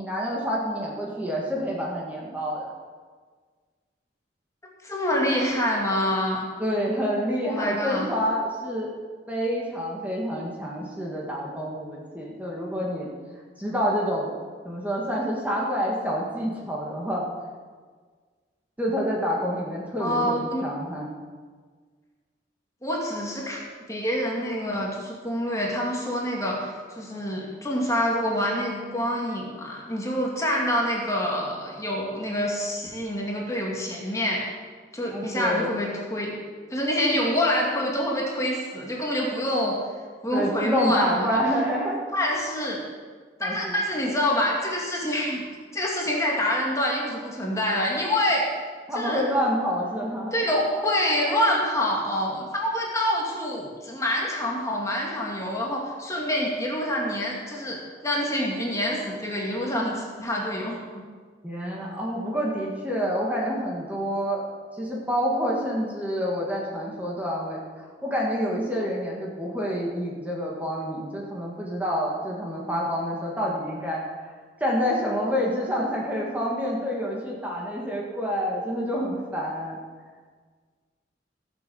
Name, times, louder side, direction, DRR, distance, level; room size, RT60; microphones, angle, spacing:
voice 1, 0.0-2.7 6.6-8.9 9.3-13.1 13.6-14.3 14.6-17.2 18.8-21.1 35.1-35.7 40.3-42.0 43.4-43.8 48.9-50.5 61.4-64.5 64.7-74.0 74.6-79.8, equal, 10° right, -3 dB, 2.0 m, -28 dB
voice 2, 4.8-6.5 7.4-8.1 20.0-20.7 22.8-34.5 34.9-36.4 36.7-39.8 40.2-41.4 42.1-42.8 43.4-45.4 45.7-48.6 49.0-49.2 50.3-61.0 61.8-61.9, left 1 dB, 15° left, -2 dB, 2.2 m, -26 dB
16.0 x 7.1 x 7.1 m, 1.5 s
head